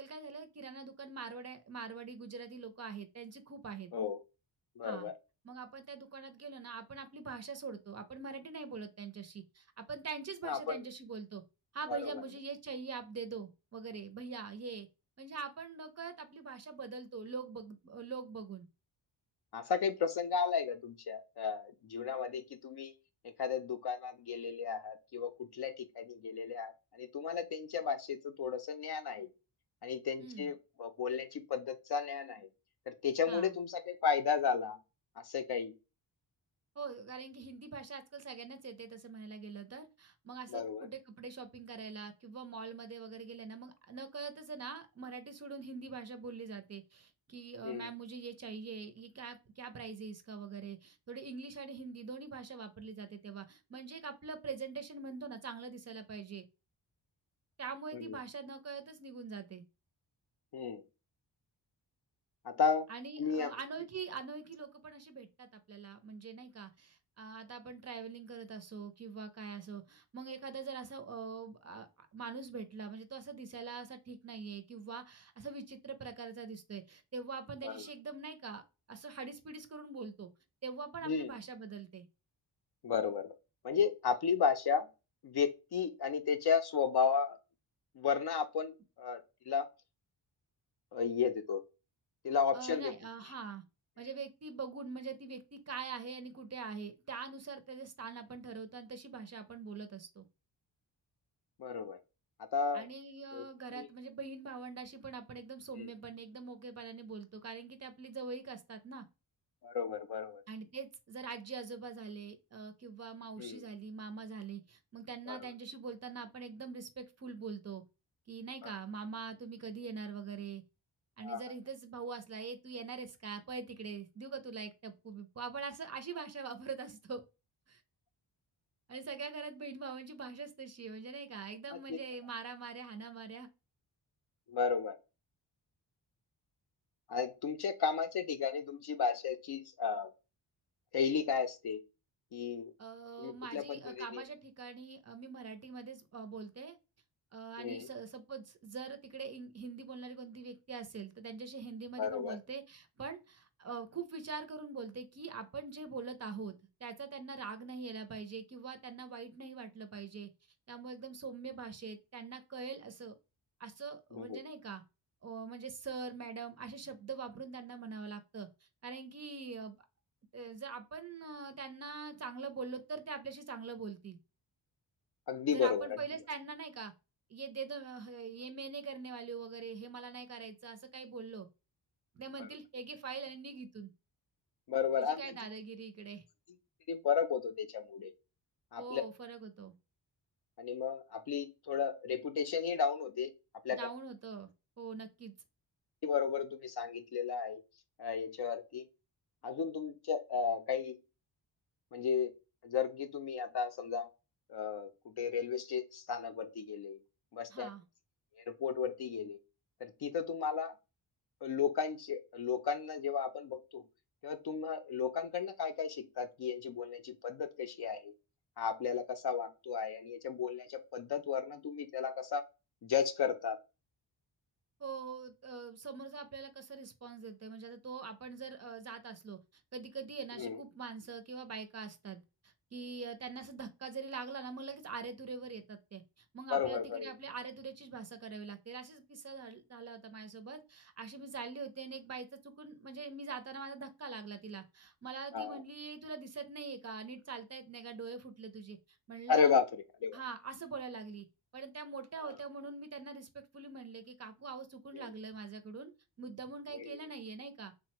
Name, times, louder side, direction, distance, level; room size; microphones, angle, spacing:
voice 1, 0.0-3.9 4.8-5.1 5.4-11.4 11.7-14.9 15.2-18.7 30.2-30.5 33.3-33.5 36.8-56.4 57.6-59.6 62.9-78.6 78.9-80.3 80.6-82.0 92.5-93.6 94.0-100.2 102.7-109.1 110.5-117.8 118.3-120.6 121.2-127.2 127.7-127.8 128.9-133.5 142.8-146.8 147.3-156.5 156.8-160.3 160.7-163.2 163.6-164.8 165.2-168.5 168.8-169.8 170.3-174.2 175.5-176.9 177.3-181.5 182.1-183.9 185.0-186.2 188.8-189.7 193.7-194.5 194.8-195.3 207.5-207.8 224.8-229.4 229.7-248.8 249.1-249.5 250.1-251.3 251.5-255.9 256.2-257.7, right 5 dB, 35° right, 0.5 m, -44 dB
voice 2, 3.9-4.2 4.8-5.1 10.4-10.8 11.9-12.2 19.5-22.9 23.4-29.3 29.8-32.5 32.9-34.8 35.2-35.7 40.5-40.9 47.6-47.9 57.9-58.2 60.5-60.8 62.4-62.9 63.2-63.5 77.6-77.7 81.0-81.3 82.8-83.4 83.6-84.9 85.2-87.4 88.0-89.2 89.5-89.7 90.9-91.6 92.2-92.9 101.6-102.0 102.5-102.9 103.3-103.4 103.7-103.9 105.8-105.9 109.6-110.4 113.4-113.6 115.3-115.5 118.6-118.7 121.2-121.4 131.7-132.0 134.5-135.0 137.1-140.1 140.9-141.8 142.3-142.7 143.2-144.2 147.6-147.9 152.0-152.4 164.1-164.4 175.3-176.0 182.4-182.5 184.7-185.2 186.9-188.1 188.7-189.0 190.6-193.3 193.6-193.8 196.0-197.6 198.0-198.8 199.4-201.0 201.9-202.3 202.6-204.1 204.5-207.0 207.3-207.7 208.5-209.4 209.8-210.7 211.4-213.8 214.2-218.1 218.6-222.4 222.8-223.6 230.4-230.6 236.5-237.1 245.3-245.6 249.3-249.6 250.0-250.2 254.9-255.1 256.7-257.0, left 6 dB, 60° left, 0.5 m, -34 dB
3.4 x 2.1 x 2.9 m
wide cardioid pair, 130°, 46 cm